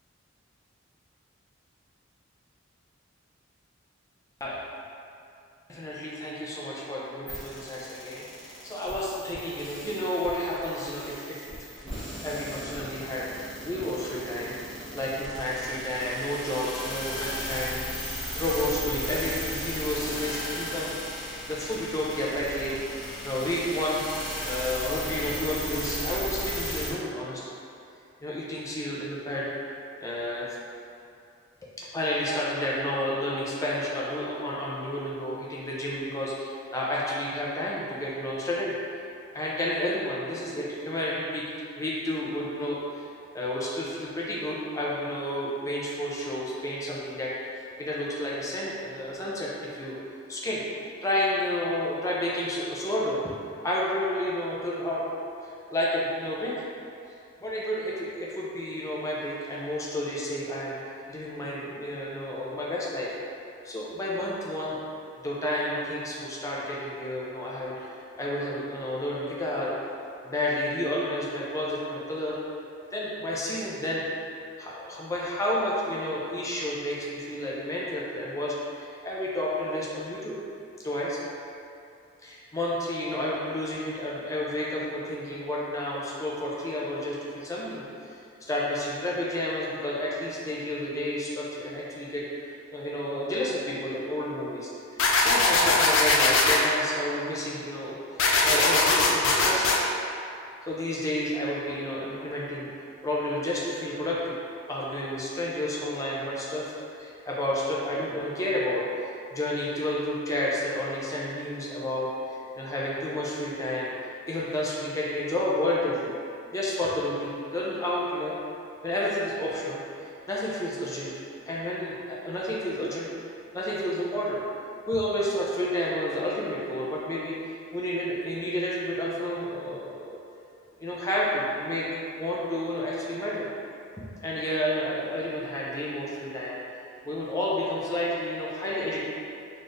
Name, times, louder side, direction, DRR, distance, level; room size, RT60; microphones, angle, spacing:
voice 1, 5.7-11.4 11.8-11.9 12.2-18.0 18.4-23.0 23.2-24.0 24.4-27.5 28.2-29.5 30.0-30.5 31.8-38.7 39.3-43.0 43.3-47.5 47.8-50.0 50.3-50.6 51.0-56.5 57.4-60.7 61.1-63.1 63.6-64.8 65.2-67.9 68.2-69.8 70.2-72.4 72.9-74.0 74.6-80.4 80.8-81.2 82.2-88.2 88.5-92.2 92.7-99.7 100.7-104.3 104.7-113.9 114.3-116.1 116.5-118.4 118.8-119.8 120.3-121.1 121.5-123.1 123.5-124.4 124.9-130.2 130.8-131.9 132.2-133.5 134.0-139.0, left 1 dB, 15° left, -5 dB, 0.5 m, -31 dB
sound 1, 7.3-26.9, equal, ahead, 1.0 m, -36 dB
Simple Dubstep Plucks, 95.0-96.6 98.2-99.8, left 3 dB, 85° left, 0.4 m, -21 dB
4.0 x 3.2 x 2.5 m, 2.6 s
head